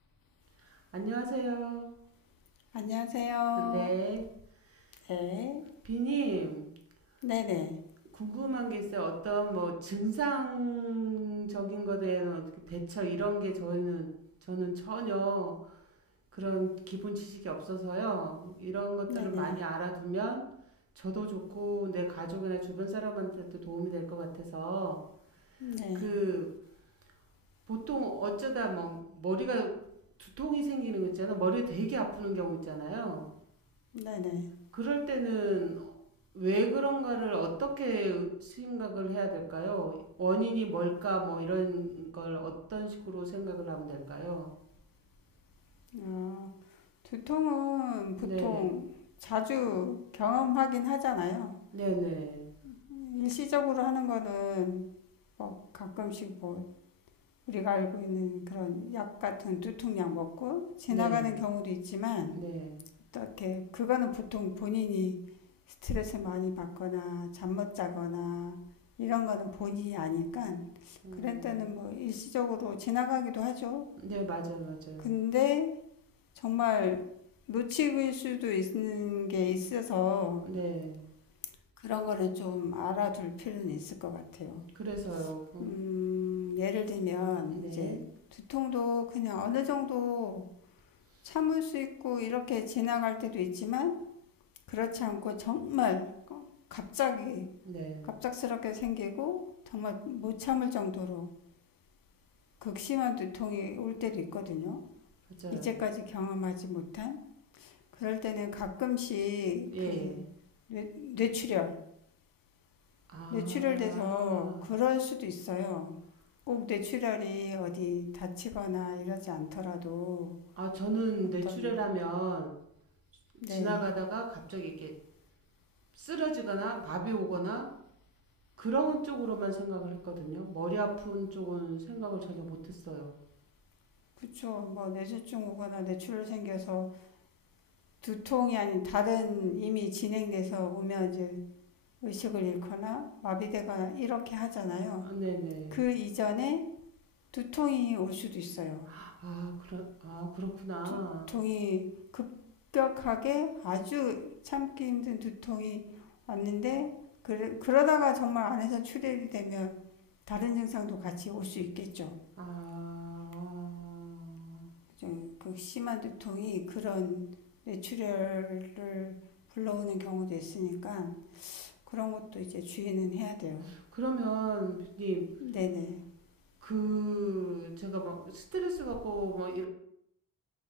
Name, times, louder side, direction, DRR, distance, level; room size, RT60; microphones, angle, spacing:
voice 1, 0.7-1.9 3.6-4.2 5.8-6.7 8.1-14.1 14.5-15.8 16.3-20.4 21.0-25.0 25.6-26.5 27.7-29.7 30.2-33.3 34.7-35.9 36.3-44.5 48.2-48.7 51.7-52.5 60.9-61.4 62.3-62.9 71.0-71.6 74.0-75.2 80.4-81.2 84.7-85.8 87.5-88.0 97.6-98.1 105.4-105.7 109.7-110.3 113.1-114.7 120.6-122.5 123.5-124.9 126.0-127.7 128.6-133.2 145.0-145.9 148.9-151.4 162.4-164.7 173.7-175.2 176.6-179.7, right 2 dB, 45° right, 3 dB, 0.6 m, -34 dB
voice 2, 2.7-3.9 5.1-5.6 7.2-7.8 19.1-19.6 25.6-26.1 33.9-34.5 45.9-46.5 47.1-48.9 49.2-51.6 52.6-54.8 55.4-56.6 57.5-62.4 63.1-65.2 65.8-68.6 69.0-73.9 75.0-75.7 76.4-77.0 77.5-80.5 81.8-84.6 85.6-88.0 88.3-90.4 91.2-94.0 94.7-96.4 96.7-97.5 98.0-101.3 102.6-104.8 105.5-107.2 107.6-110.2 110.7-111.7 113.3-116.0 116.5-120.4 121.4-121.7 123.4-123.9 134.2-136.9 138.0-141.4 142.0-145.0 145.7-146.6 147.3-148.9 150.9-151.0 151.3-151.9 152.1-152.3 152.7-156.9 157.2-159.8 160.3-162.2 165.0-167.2 167.7-169.2 169.5-173.7 175.4-176.0, left 8 dB, 75° left, 7 dB, 0.6 m, -33 dB
4.2 x 2.3 x 3.8 m, 0.72 s
wide cardioid pair, 155°, 34 cm